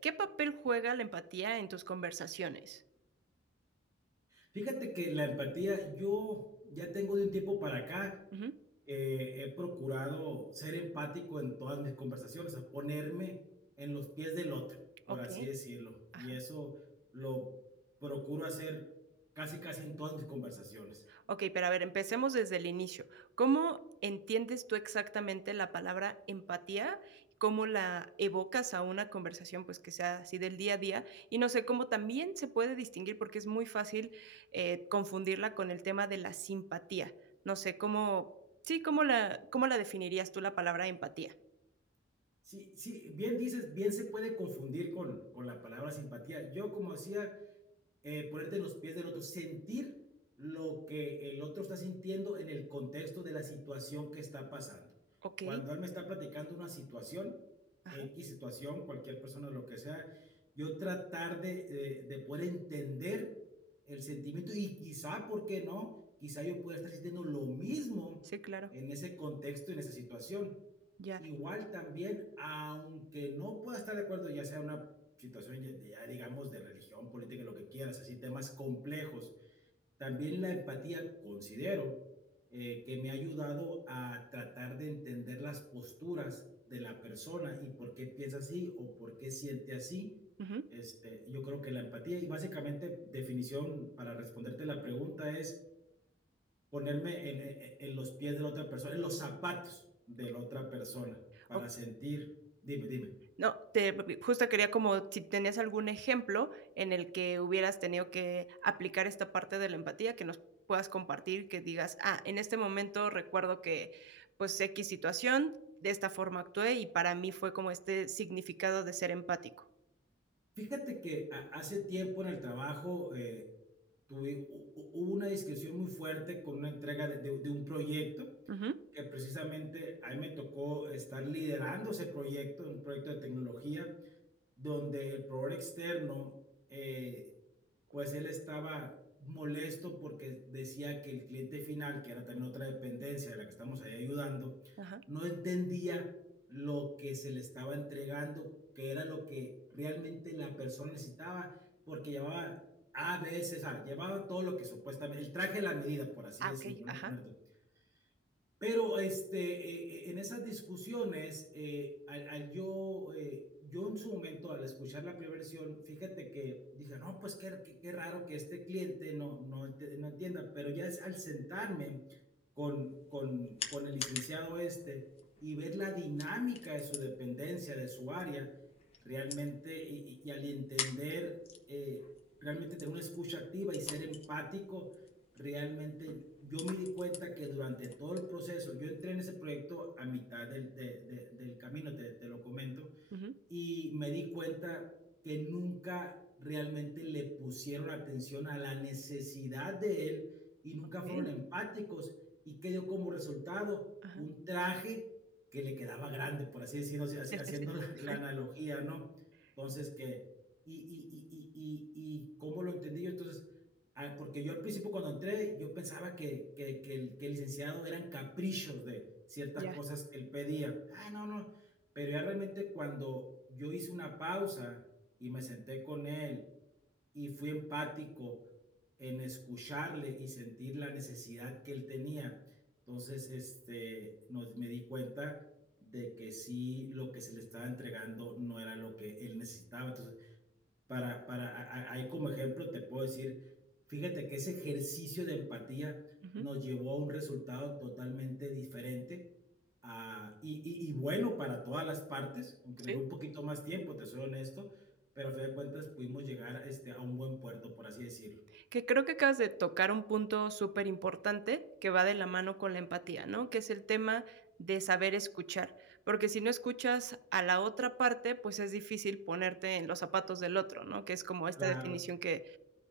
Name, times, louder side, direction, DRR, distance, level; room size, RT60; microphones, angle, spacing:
voice 1, 0.0-2.8 8.3-8.5 15.1-15.5 16.1-16.4 21.3-37.1 37.5-38.3 38.7-41.3 55.2-55.6 57.9-58.1 68.5-68.7 71.0-71.2 90.4-90.7 103.4-110.4 110.7-119.5 128.5-128.8 144.8-145.0 156.4-157.1 193.1-193.4 201.0-201.3 204.1-204.3 207.3-207.4 208.1-208.2 219.6-219.8 246.3-246.5 252.9-253.0 258.7-265.7 266.1-272.4, right 6 dB, 60° right, 16 dB, 0.3 m, -35 dB
voice 2, 4.3-8.2 8.9-13.3 13.8-14.6 15.1-16.7 17.1-17.4 18.0-18.8 19.4-21.0 42.4-47.3 48.0-49.9 50.4-54.9 55.4-57.3 57.9-60.3 60.6-63.3 63.9-65.9 66.2-68.2 68.7-70.5 71.2-74.8 75.2-79.3 80.0-81.9 82.5-86.4 86.7-90.1 90.7-95.5 96.7-99.8 100.1-101.2 101.5-102.3 102.6-103.1 120.6-123.4 124.1-128.3 128.9-133.9 134.6-136.3 136.7-137.2 137.9-138.9 139.2-144.8 145.1-146.0 146.5-148.5 148.7-151.5 151.9-152.5 152.9-157.3 158.6-172.2 172.6-175.0 175.4-178.5 179.0-181.3 181.7-182.0 182.4-184.9 185.3-193.2 193.5-194.8 195.2-196.1 196.4-200.2 200.6-202.1 202.5-203.8 204.1-205.0 205.5-209.0 209.6-210.2 210.7-213.4 213.9-219.0 219.3-221.5 221.9-224.8 225.2-226.4 227.1-228.3 229.0-232.3 232.9-235.3 235.8-240.3 240.9-243.3 243.9-246.0 246.4-249.2 249.8-254.8 255.1-258.4 271.5-271.9, equal, 15° right, -2 dB, 1.1 m, -41 dB
sound 1, 172.8-189.2, left 6 dB, 35° left, 0.8 m, -49 dB
14.0 x 4.9 x 2.7 m, 0.87 s
head